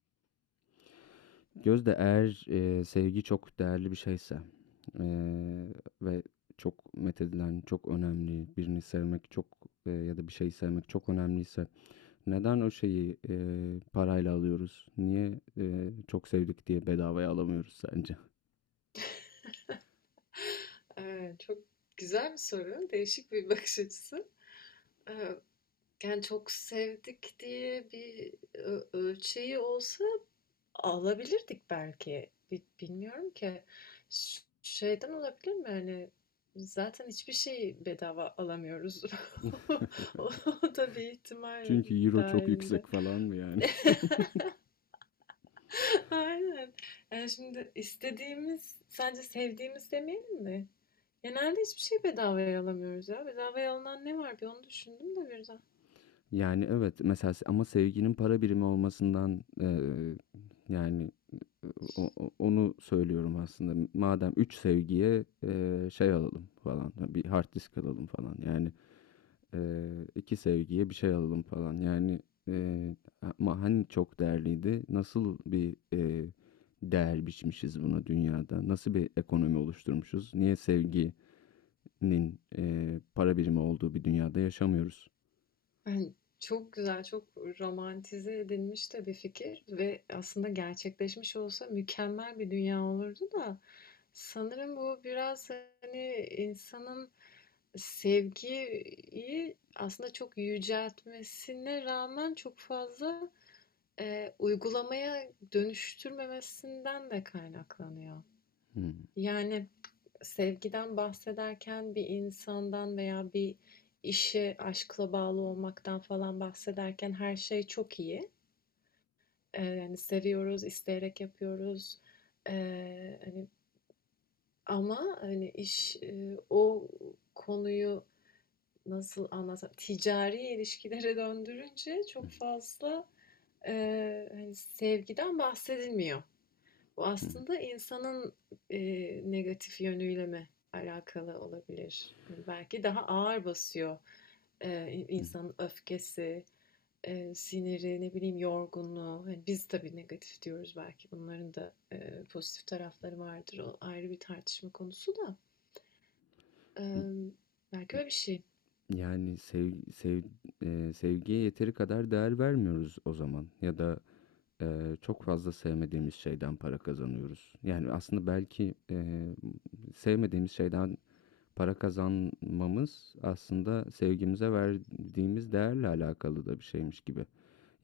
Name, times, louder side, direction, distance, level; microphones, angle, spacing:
voice 1, 0.8-4.5 4.9-5.7 6.0-6.2 6.6-9.4 9.8-18.2 39.4-39.7 41.6-43.6 55.9-60.4 60.7-61.1 61.6-69.1 69.5-72.2 72.5-73.0 73.2-76.3 76.8-81.1 82.0-85.1 108.7-109.1 137.2-137.3 142.0-142.4 145.2-145.3 156.9-157.1 157.9-158.0 158.9-160.3 160.6-164.0 164.6-171.0 171.6-177.3, left 10 dB, 45° left, 3.3 m, -33 dB
voice 2, 18.9-19.8 20.3-21.6 22.0-24.8 25.1-25.4 26.0-30.2 30.7-36.1 36.5-43.2 43.5-44.5 45.7-50.7 51.2-55.6 61.8-62.1 85.8-86.1 86.4-97.4 97.7-103.6 104.0-108.2 109.2-109.7 110.2-118.3 119.5-122.0 122.4-123.5 124.7-128.0 128.9-133.1 133.6-136.2 137.0-138.3 138.7-140.5 140.7-144.3 144.6-146.4 147.0-155.4 156.8-157.4 157.7-158.4, left 5 dB, 25° left, 5.0 m, -37 dB
supercardioid pair, 95°, 34 cm